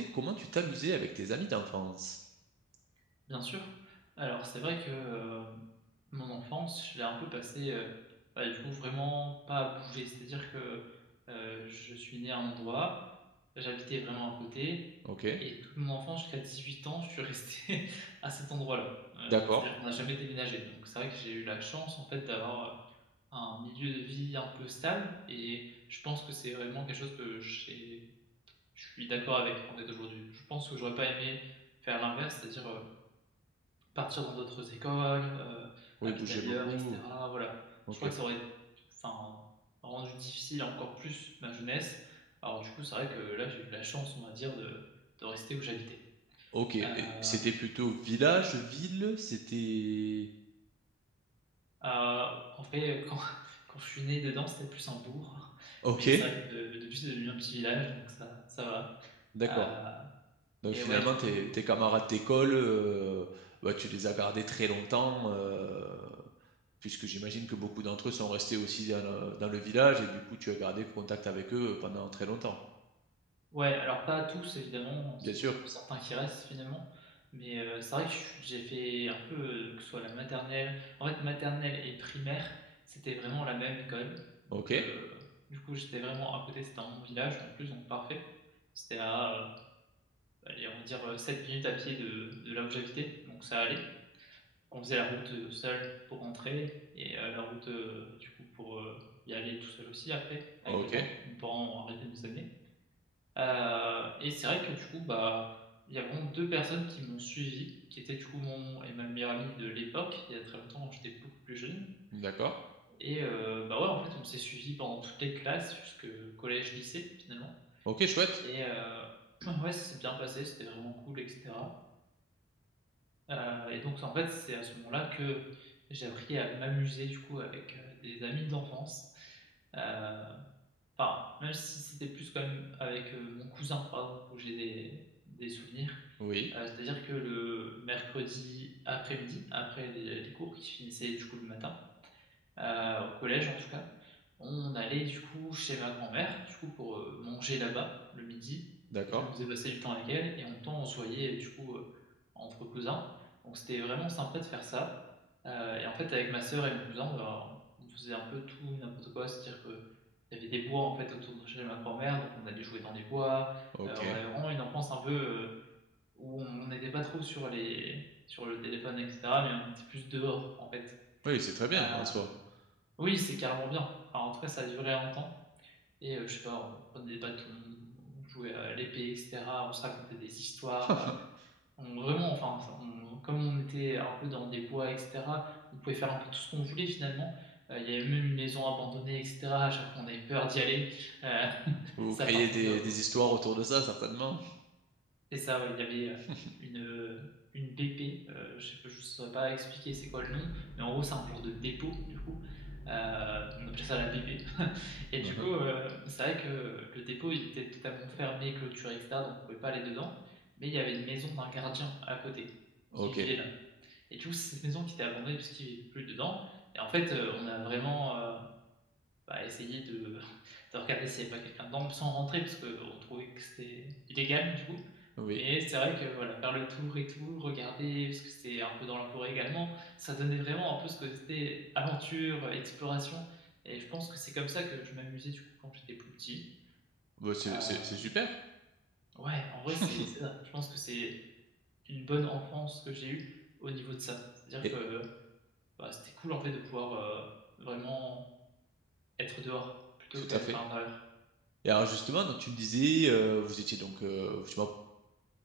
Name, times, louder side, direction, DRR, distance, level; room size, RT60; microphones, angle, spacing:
voice 1, 0.0-2.2 15.2-15.4 19.3-19.6 36.0-37.0 38.0-38.1 46.5-50.3 55.8-56.2 59.3-59.7 60.6-66.2 66.8-72.6 75.2-75.6 84.5-84.8 100.7-101.0 112.1-112.5 117.9-118.4 136.2-136.5 148.9-149.2 163.8-164.2 171.3-172.3 180.9-181.1 192.0-194.5 196.3-196.4 205.2-205.5 212.9-213.3 225.2-225.4 237.2-238.3 239.7-240.1 244.6-244.7 250.1-250.6 251.6-254.7, right 5 dB, 55° right, 6 dB, 0.3 m, -33 dB
voice 2, 3.3-5.6 6.1-7.9 8.4-11.0 11.3-12.9 13.6-14.8 15.4-18.9 19.1-22.7 23.3-28.0 28.8-31.6 31.8-32.8 33.9-38.4 39.0-39.4 39.8-44.8 45.2-45.8 46.4-46.5 46.8-47.3 51.8-59.2 59.4-60.1 60.7-61.5 73.5-84.2 84.5-85.1 85.5-88.2 88.7-89.5 90.4-93.8 94.2-94.4 94.7-102.4 103.4-105.4 105.9-107.7 107.9-111.8 112.1-112.3 113.0-117.0 117.3-117.5 118.4-119.1 119.4-121.7 123.3-130.4 131.0-136.0 136.5-141.7 142.1-142.3 142.6-147.9 148.1-148.6 149.1-151.8 152.4-154.9 155.4-157.5 157.8-159.8 160.3-165.5 166.2-170.8 171.7-172.2 173.0-173.9 174.1-175.3 175.6-175.7 176.0-181.1 181.8-192.8 195.3-209.3 209.6-212.4 213.0-213.5 213.8-218.5 219.3-235.8 236.2-236.4 237.4-238.0 239.1-241.1 241.8-244.2 244.5-245.0 245.8-247.3 247.6-248.2 249.2-249.8 250.1-251.0, right 2 dB, 30° right, 0 dB, 1.0 m, -38 dB
sound 1, 199.9-205.1, equal, 35° left, 0.5 m, -46 dB
11.5 x 4.1 x 2.5 m, 0.92 s
head